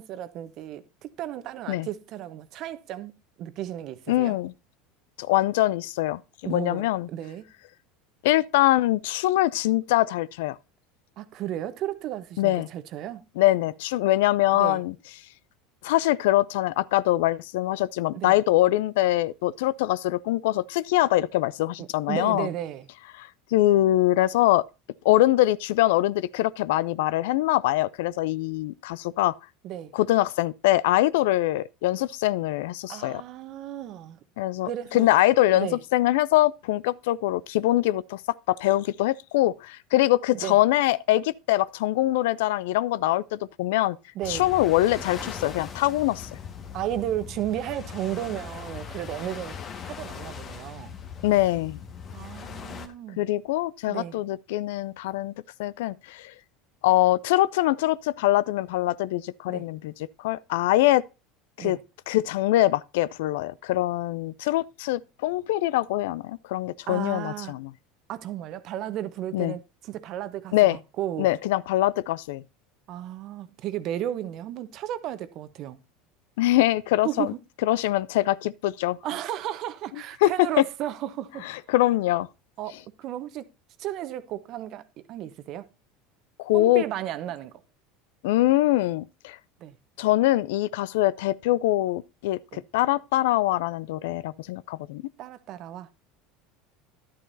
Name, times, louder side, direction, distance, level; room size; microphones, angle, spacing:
voice 1, 0.0-3.1 3.4-4.4 6.4-7.4 11.2-13.2 14.5-14.8 18.1-18.4 21.8-22.9 29.6-29.9 32.9-34.2 34.7-35.1 35.6-35.8 40.3-40.6 44.1-44.5 46.7-49.6 49.8-50.9 52.1-53.2 53.9-54.2 59.5-59.6 61.6-61.8 66.9-67.5 68.1-70.6 71.0-71.3 72.9-75.8 77.0-77.4 79.0-81.4 82.6-83.5 83.8-84.8 85.1-85.6 86.5-87.5 89.6-89.7 92.5-92.6 95.2-95.9, right 12 dB, 55° right, 0.9 m, -34 dB
voice 2, 4.1-4.5 5.2-6.2 6.5-7.1 8.2-10.6 12.4-12.7 13.4-14.9 15.8-22.5 23.2-24.6 25.0-29.3 29.9-33.2 34.4-38.2 38.5-44.0 44.3-46.3 51.2-51.8 53.2-55.3 55.6-56.3 56.8-59.9 60.2-61.0 61.6-61.8 62.1-67.7 69.3-69.6 70.5-70.8 71.2-72.4 76.4-77.3 77.6-79.0 80.2-80.6 81.4-82.3 86.4-86.8 88.2-89.4 90.0-95.0, left 16 dB, 75° left, 0.4 m, -23 dB
sound 1, 44.2-52.9, left 6 dB, 40° left, 1.6 m, -40 dB
11.0 x 9.1 x 2.7 m
hypercardioid pair, 85°, 0 cm